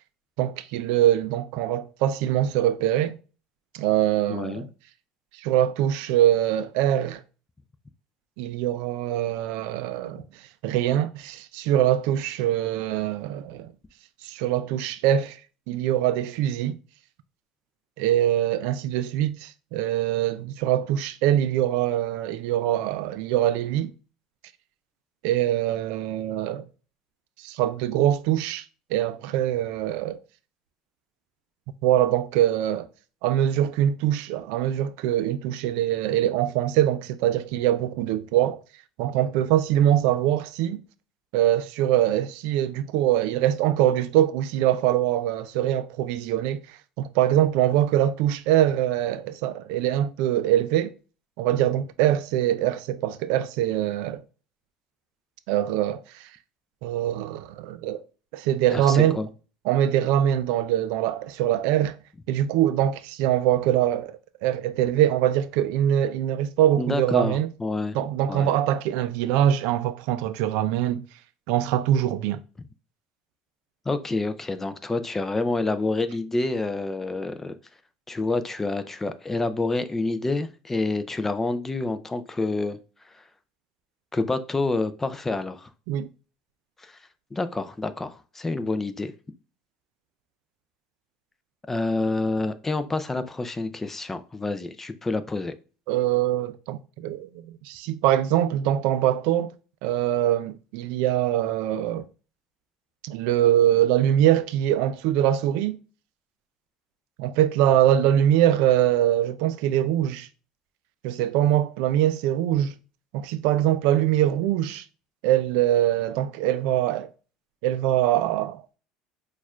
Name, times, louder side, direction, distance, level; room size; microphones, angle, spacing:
voice 1, 0.4-3.2 3.7-4.7 5.3-7.2 8.4-13.7 14.2-15.4 15.7-16.8 18.0-23.9 25.2-26.7 27.4-28.7 28.9-30.2 31.8-32.9 33.2-38.6 39.0-40.8 41.3-50.9 51.4-54.2 55.5-56.3 56.8-58.0 58.3-59.2 59.7-62.0 62.3-67.5 67.9-71.0 71.5-72.4 85.9-86.1 95.9-99.5 99.8-102.1 103.0-105.8 107.2-110.3 111.0-112.7 113.1-114.8 115.2-117.1 117.6-118.6, right 12 dB, 70° right, 0.4 m, -23 dB
voice 2, 4.3-4.7 58.7-59.3 66.8-68.0 68.3-68.5 73.9-77.5 78.1-82.8 83.1-83.2 84.1-85.7 86.8-87.0 87.3-89.1 91.7-95.5, left 2 dB, 15° left, 0.4 m, -28 dB
6.1 x 2.4 x 2.3 m
supercardioid pair, 125°, 2 cm